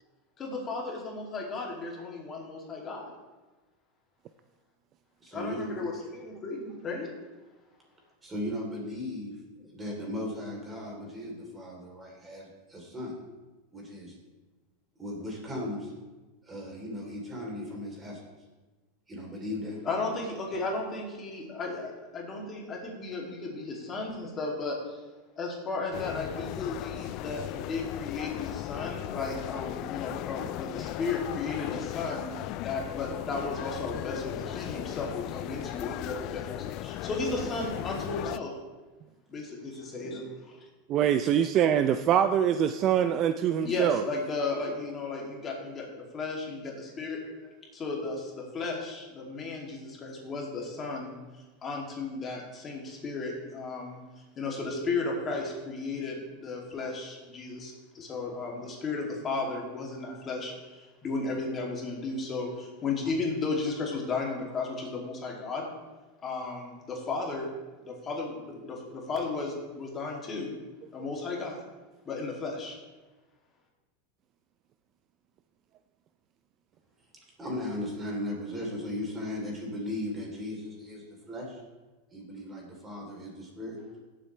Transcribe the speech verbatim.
Because the Father is the Most High God, and there's only one Most High God. So I don't remember there was three, right? So you don't believe that the Most High God, which is the Father, right, has a Son, which is, which comes, uh, you know, eternally from His essence. You don't believe that? I don't think. Okay, I don't think he. I. I don't think. I think we we could be His sons and stuff, but as far as that, I do believe that He did create His Son, like um, you know, from the Spirit created His Son. That, but that was also a vessel that He Himself will come into. So He's a Son unto Himself, basically to say that. Wait, so you saying the Father is a Son unto Himself? Yes, like the like you know, like you got you got the flesh, and you got the Spirit. So the the flesh, the man Jesus Christ was the Son unto that same Spirit. Um, you know, so the Spirit of Christ created the flesh, Jesus. So um, the Spirit of the Father was in that flesh, doing everything that was going to do. So when even though Jesus Christ was dying on the cross, which is the Most High God, um, the Father, the Father, the, the Father was was dying too, the Most High God, but in the flesh. I'm not understanding that position. So you're saying that you believe that Jesus is the flesh? You believe like the Father is the Spirit?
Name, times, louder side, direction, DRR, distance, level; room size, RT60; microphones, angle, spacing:
voice 1, 0.4-3.1 5.3-7.1 19.8-25.0 25.4-32.3 32.6-38.6 39.3-40.7 43.6-47.2 47.7-51.2 51.6-54.0 54.4-65.7 66.2-67.5 67.8-70.5 70.9-71.6 72.0-72.8, left 3 dB, 25° left, -1 dB, 2.6 m, -34 dB
voice 2, 5.2-5.8 8.2-13.1 13.7-14.2 15.0-15.9 16.4-18.2 19.1-19.8 39.7-40.2 41.0-41.3 77.4-81.6 82.1-83.8, left 1 dB, 15° right, -1 dB, 3.4 m, -37 dB
sound 1, 25.9-38.4, left 15 dB, 50° left, 0.3 m, -37 dB
voice 3, 40.9-44.0, right 9 dB, 40° right, 10 dB, 0.4 m, -24 dB
16.5 x 7.6 x 3.3 m, 1.2 s
supercardioid pair, 135°, 0 cm